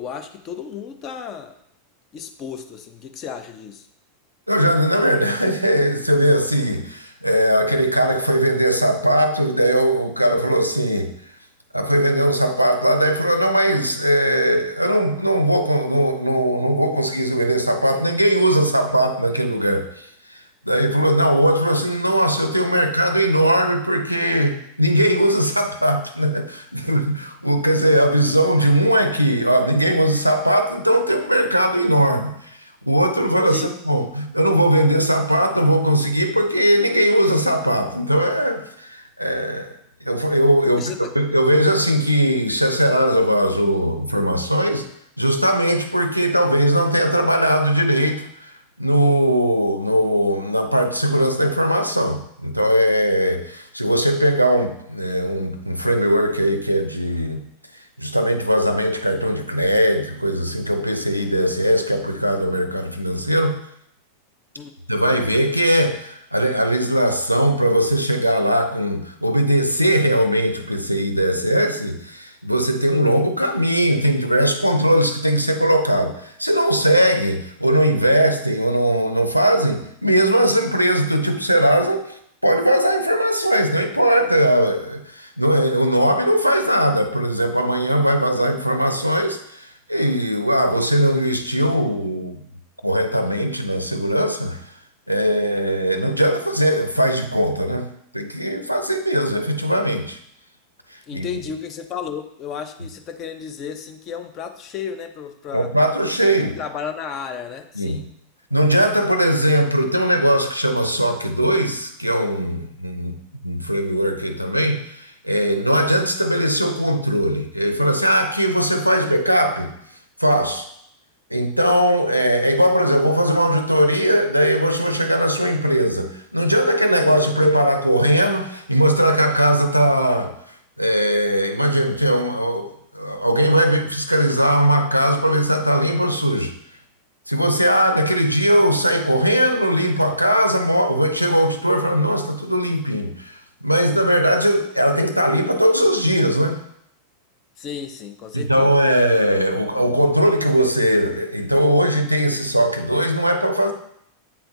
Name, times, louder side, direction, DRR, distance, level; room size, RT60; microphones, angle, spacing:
voice 1, 0.0-1.5 2.1-3.9 33.5-33.7 40.8-41.1 64.5-64.7 101.1-105.7 106.6-108.1 147.6-148.8 149.1-149.2, left 7 dB, 35° left, 7 dB, 0.7 m, -33 dB
voice 2, 4.5-11.1 11.7-20.1 20.3-20.4 20.7-32.3 32.8-39.8 40.0-40.8 41.2-44.9 45.2-48.5 48.8-57.4 58.0-63.6 64.9-82.1 82.4-92.4 92.8-94.6 95.1-97.9 98.1-100.2 101.1-101.3 105.5-106.6 107.8-108.0 108.5-113.2 113.4-119.7 120.2-120.7 121.3-130.3 130.8-136.5 137.3-146.6 148.3-153.7, equal, 90° right, 7 dB, 0.6 m, -19 dB
8.3 x 3.3 x 4.1 m, 0.71 s
figure-of-eight pair, 90°, 0 cm